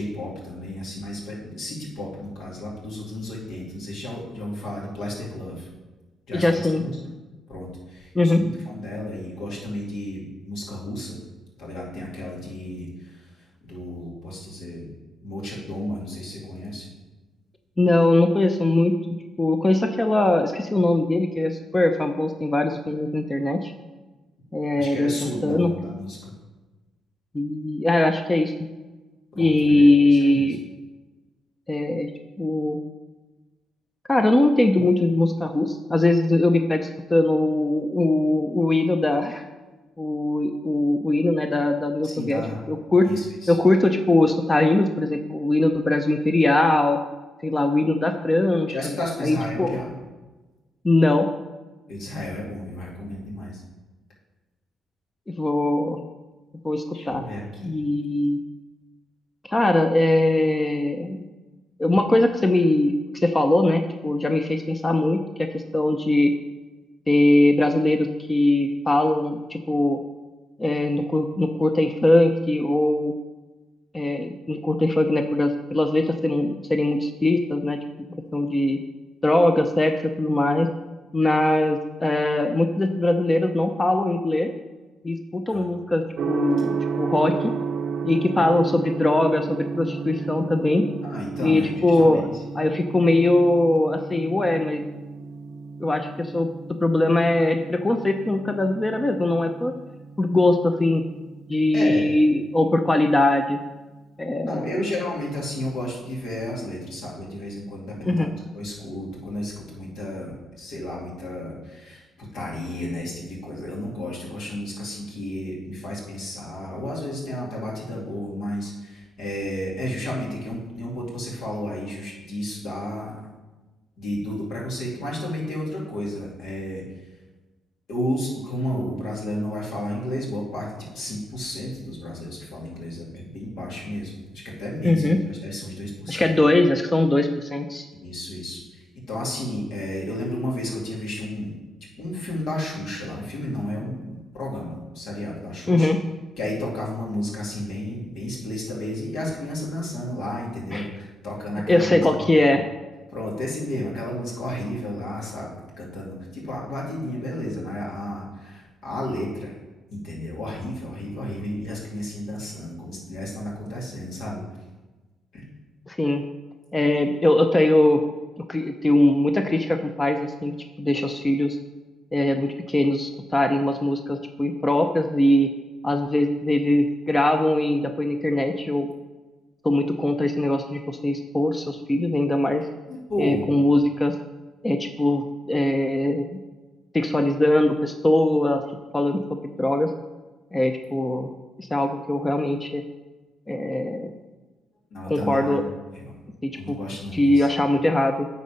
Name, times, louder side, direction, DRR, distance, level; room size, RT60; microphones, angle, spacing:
voice 1, 0.0-5.7 6.3-7.0 7.5-11.2 11.6-14.9 15.2-16.9 24.8-26.3 29.3-29.9 30.3-30.5 42.0-42.6 43.0-43.6 48.7-49.9 51.9-53.6 56.9-57.7 85.5-85.6 91.0-92.2 101.7-102.1 104.4-108.3 108.5-123.2 124.0-127.0 127.9-136.3 138.0-141.5 142.0-145.9 146.4-152.6 153.1-159.5 159.9-164.4 165.3-165.4 182.9-183.4 194.9-195.6 195.9-196.0 196.5-197.5, left 1 dB, 75° left, -3 dB, 2.4 m, -32 dB
voice 2, 6.3-6.8 8.1-8.4 17.8-19.0 19.4-23.7 24.5-25.7 27.3-28.5 29.4-30.6 31.7-32.1 32.4-32.8 34.1-39.4 40.0-42.4 42.7-43.1 43.5-47.0 47.4-48.9 49.2-49.8 50.8-51.3 55.3-56.0 56.6-57.2 57.6-58.4 59.5-61.2 61.8-66.3 67.1-70.0 70.6-73.1 73.9-77.8 78.3-78.8 79.2-80.7 81.1-84.5 85.0-87.5 88.0-90.9 91.4-92.3 92.5-94.8 95.8-96.5 96.8-99.7 100.2-101.0 101.5-103.6 104.2-104.7 108.0-108.3 134.8-135.2 136.1-137.9 145.7-146.0 150.7-150.9 151.7-152.6 165.9-166.2 166.7-168.0 168.5-171.6 172.1-175.5 175.8-178.9 179.6-182.6 183.2-184.1 184.6-186.4 186.9-188.6 188.9-189.9 190.5-191.3 191.6-192.8 193.5-194.1 195.1-195.6 196.4-196.8 197.1-198.3, left 2 dB, 20° left, 6 dB, 0.5 m, -21 dB
Gong, 86.2-104.0, right 5 dB, 60° right, 0.6 m, -33 dB
9.3 x 4.2 x 5.1 m, 1.2 s
cardioid pair, 90°, 0 cm